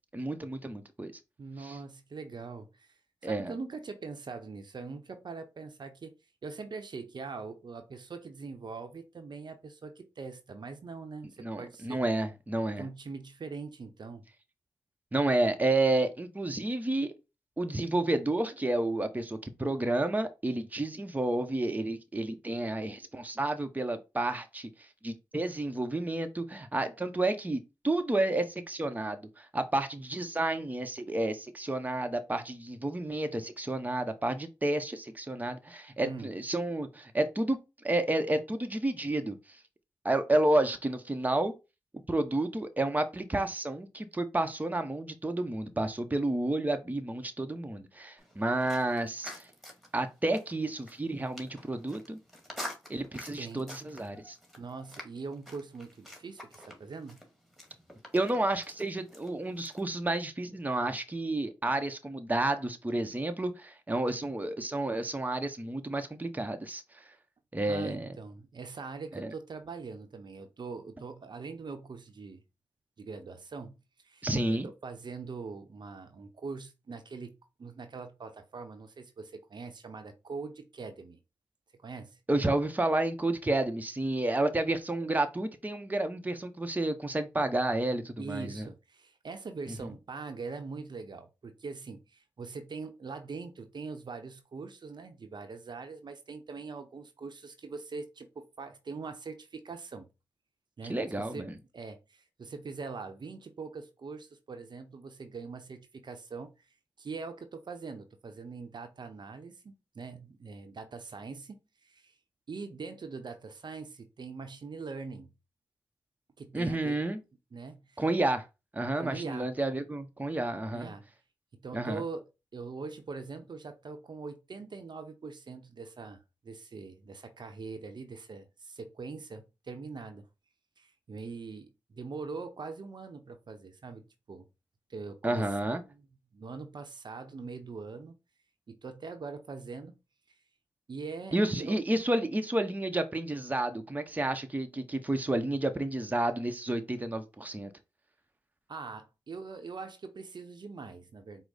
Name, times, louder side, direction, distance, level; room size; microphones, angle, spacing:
voice 1, 0.1-1.1 1.6-1.8 3.2-3.5 11.4-12.9 15.1-17.1 17.6-37.6 37.8-39.6 40.0-41.5 42.1-49.5 49.9-52.2 52.9-54.4 58.1-67.0 67.5-68.2 69.1-69.3 74.2-74.7 82.3-88.7 89.8-89.9 100.9-101.6 116.5-117.2 118.0-118.5 118.7-120.9 121.7-122.0 135.2-135.8 141.3-147.7, right 2 dB, 20° right, 0.7 m, -31 dB
voice 2, 1.4-2.9 3.2-6.2 6.4-12.0 12.8-14.2 36.0-36.3 53.4-53.7 54.6-57.2 67.6-72.4 73.0-73.7 74.0-81.2 81.8-82.2 88.2-100.1 100.8-101.5 101.7-106.5 107.0-112.1 112.5-115.3 116.4-117.0 117.5-118.0 119.0-119.5 120.7-121.0 121.6-122.2 122.5-126.2 126.4-130.2 130.8-134.5 134.9-135.5 135.9-136.0 136.3-138.2 138.7-140.0 140.9-141.8 148.7-151.4, right 4 dB, 55° right, 0.7 m, -42 dB
sound 1, 48.2-59.8, equal, ahead, 1.8 m, -48 dB
4.6 x 2.0 x 4.0 m
supercardioid pair, 40°, 9 cm